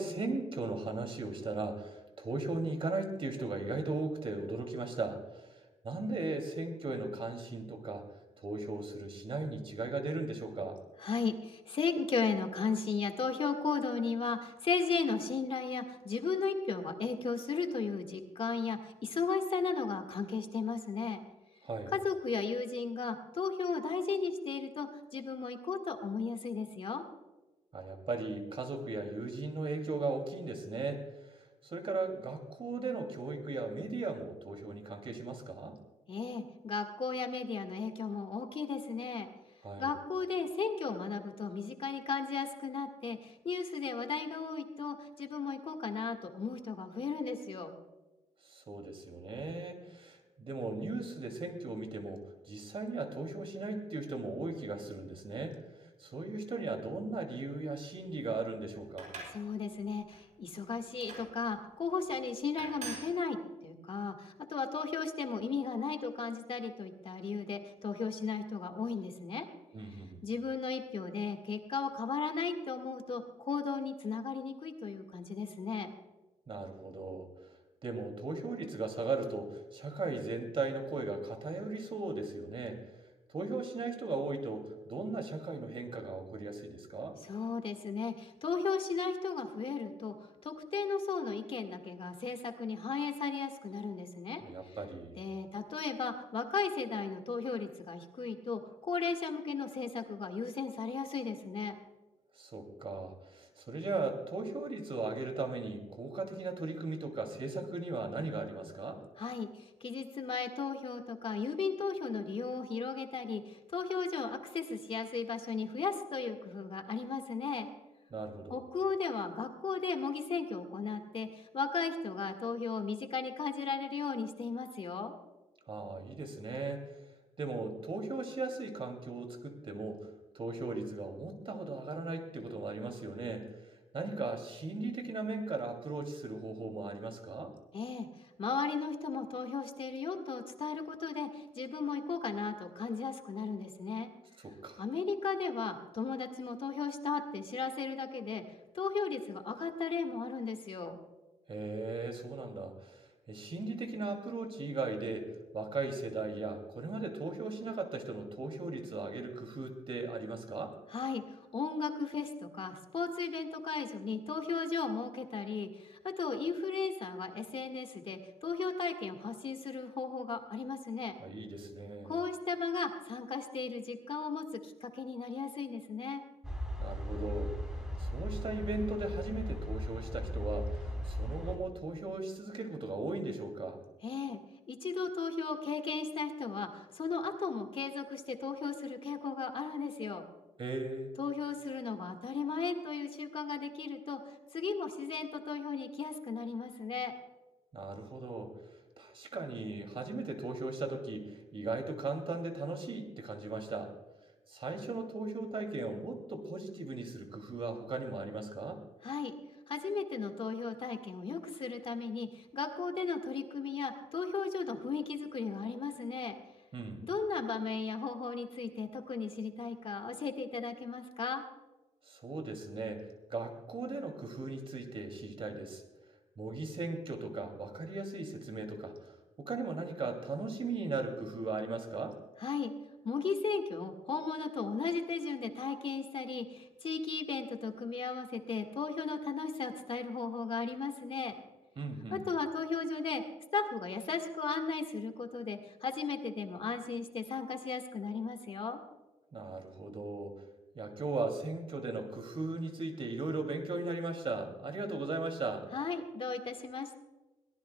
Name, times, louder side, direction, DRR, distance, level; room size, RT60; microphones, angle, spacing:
voice 1, 0.0-8.1 8.4-10.8 21.6-21.9 27.7-35.8 39.6-39.9 48.4-52.2 52.5-59.1 69.7-70.2 76.5-82.9 83.3-87.2 94.4-95.2 102.3-109.0 118.1-118.6 125.7-126.9 127.4-130.1 130.3-137.5 144.4-144.8 151.5-160.7 171.2-172.1 176.8-177.5 178.0-183.8 190.6-191.1 197.7-198.5 199.0-203.9 204.5-208.8 216.7-217.0 222.1-225.8 226.4-232.2 241.8-242.2 249.3-250.4 250.7-255.6, right 3 dB, 45° right, 5 dB, 2.6 m, -38 dB
voice 2, 11.0-21.2 21.9-27.0 36.1-39.3 39.8-47.7 59.3-63.4 63.6-69.5 70.2-75.9 87.2-90.1 90.4-94.8 95.2-101.7 109.2-117.7 118.5-125.1 137.7-138.1 138.4-144.1 144.8-148.4 148.7-151.0 160.9-171.1 172.0-176.2 184.0-184.4 184.7-190.2 191.2-197.1 209.0-209.3 209.7-216.3 217.0-221.4 232.4-232.7 233.0-241.4 242.1-243.2 243.5-248.8 255.7-257.0, left 5 dB, 45° left, 6 dB, 1.7 m, -36 dB
silverware being placed onto counter, 59.0-59.4 59.9-60.2 61.0-61.3 62.0-62.2 62.6-63.1, right 4 dB, 80° right, 6.2 m, -44 dB
sound 1, 176.4-181.6, equal, 5° right, 3.8 m, -37 dB
22.5 x 18.0 x 2.3 m, 1.1 s
cardioid pair, 110°, 12 cm